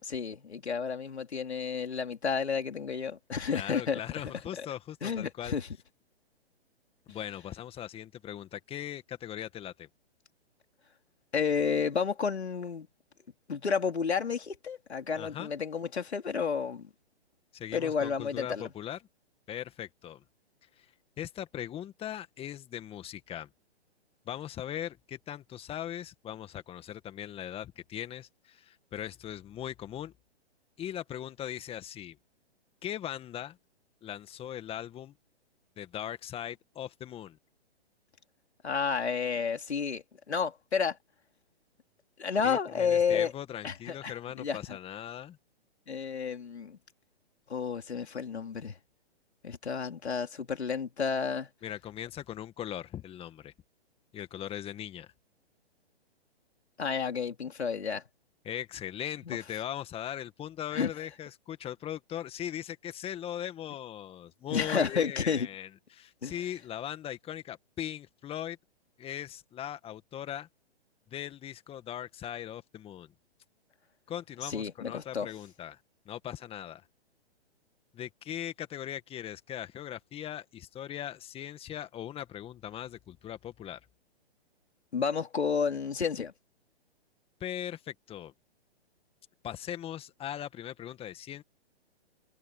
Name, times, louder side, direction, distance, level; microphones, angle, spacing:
voice 1, 0.0-4.1 4.6-4.7 5.0-5.7 7.1-7.2 11.3-12.9 13.5-16.9 17.7-18.7 38.6-41.0 42.2-43.3 43.6-44.1 44.4-44.8 45.9-46.8 47.5-48.7 49.4-51.5 56.8-58.0 59.3-59.4 60.7-60.9 64.5-65.5 66.2-66.4 74.4-75.3 84.9-86.3, left 6 dB, 80° left, 3.6 m, -31 dB
voice 2, 3.5-5.6 7.1-9.9 15.2-15.5 17.5-19.0 19.5-20.2 20.8-20.9 21.2-23.5 24.3-30.1 30.8-32.2 32.8-33.6 34.0-35.1 35.8-37.4 42.4-45.4 51.6-53.5 54.1-55.1 58.4-68.6 69.0-70.5 71.1-73.1 74.1-75.8 76.1-76.8 77.9-83.8 87.4-88.3 89.4-91.4, left 11 dB, 15° left, 2.0 m, -39 dB
hypercardioid pair, 130°, 32 cm